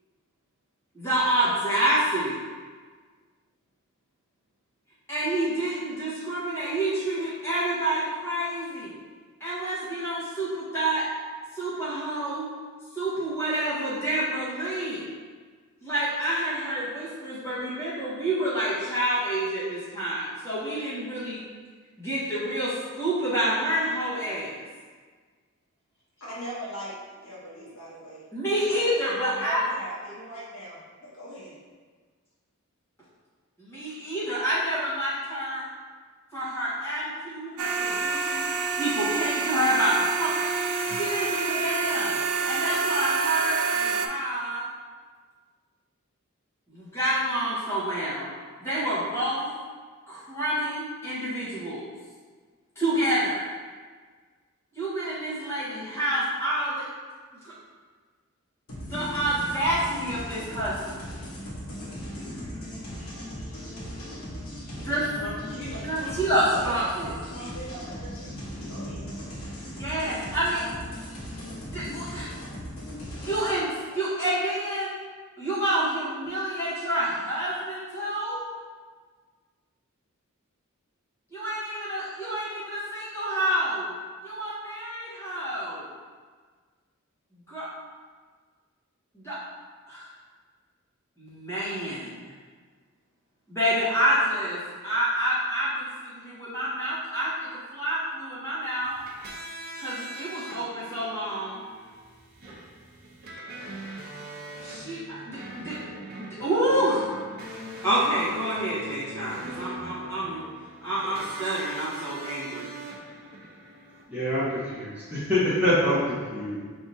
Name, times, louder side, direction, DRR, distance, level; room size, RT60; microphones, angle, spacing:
voice 1, 0.9-2.4 5.1-8.9 9.4-11.1 11.5-12.5 12.9-15.1 15.8-21.4 22.0-24.6 28.3-29.6 33.6-35.6 36.3-38.4 38.7-40.4 40.9-42.2 42.4-44.7 46.7-48.3 48.6-49.5 50.1-51.9 52.7-53.5 54.7-56.8 57.4-57.5 58.8-60.9 64.8-65.1 65.8-67.1 69.7-70.7 71.7-72.3 73.2-75.0 75.4-78.4 81.3-83.9 84.2-85.9 87.5-87.7 89.1-89.4 89.9-90.1 91.2-92.3 93.5-99.0 99.8-101.6 104.6-105.8 106.2-107.1 107.8-110.4 110.8-112.7, right 1 dB, 10° left, -11 dB, 1.4 m, -28 dB
voice 2, 26.2-28.2 28.7-28.8 29.2-31.5 64.6-68.3 68.7-69.1 70.2-70.3, equal, 60° left, -8 dB, 1.2 m, -40 dB
sound 1, 37.6-44.1, right 5 dB, 85° right, 0.4 m, -27 dB
sound 2, 58.7-73.5, equal, 80° left, 1.1 m, -38 dB
sound 3, 98.8-114.0, right 1 dB, 45° right, 0.8 m, -41 dB
voice 3, 114.1-116.6, left 1 dB, 10° right, -12 dB, 1.3 m, -25 dB
4.7 x 3.5 x 2.8 m, 1.5 s
head